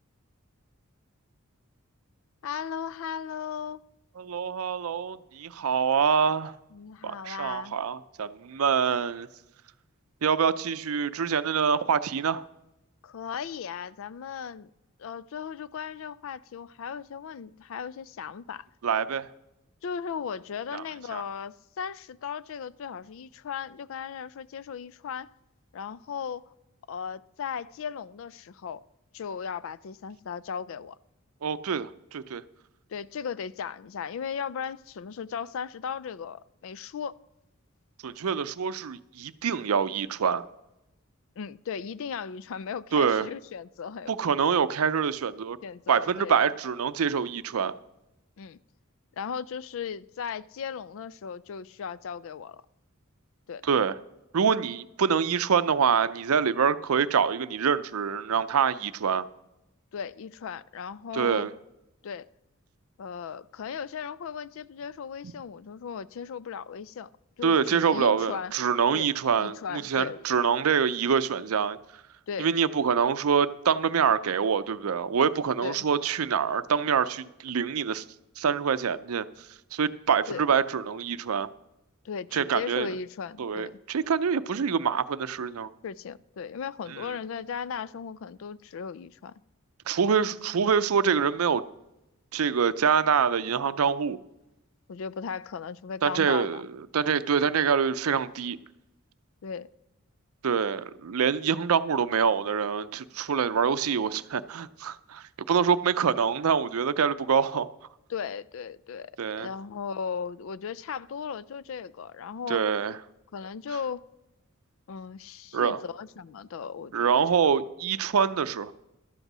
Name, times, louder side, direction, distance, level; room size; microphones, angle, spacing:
voice 1, 2.4-3.8 6.7-7.8 13.0-14.7 15.0-18.7 19.8-25.3 25.7-26.5 26.9-28.8 29.1-31.0 32.9-37.2 41.4-44.1 45.6-46.4 48.4-48.6 49.2-52.6 53.5-53.7 59.9-61.5 62.0-62.3 63.0-67.1 67.4-68.5 68.9-69.1 69.4-70.2 72.3-72.5 75.6-75.9 80.3-80.4 82.0-83.8 85.8-89.3 94.9-96.6 99.4-99.7 108.1-109.1 109.4-112.6 113.3-114.1 114.9-117.3, left 7 dB, 65° left, 0.4 m, -36 dB
voice 2, 4.2-6.6 7.0-9.3 10.2-12.4 18.8-19.3 20.7-20.8 21.1-21.2 31.4-32.4 38.0-40.4 42.9-43.3 44.1-45.6 45.9-47.7 53.6-53.9 54.3-59.2 61.1-61.5 67.4-71.8 72.4-78.0 78.4-79.3 79.7-81.5 82.3-82.9 83.4-85.7 89.9-91.6 92.3-94.2 96.0-96.7 96.9-98.6 100.4-107.7 109.2-109.5 112.5-113.0 115.5-115.8 116.9-118.7, right 6 dB, 85° right, 0.5 m, -25 dB
12.5 x 8.1 x 6.1 m
head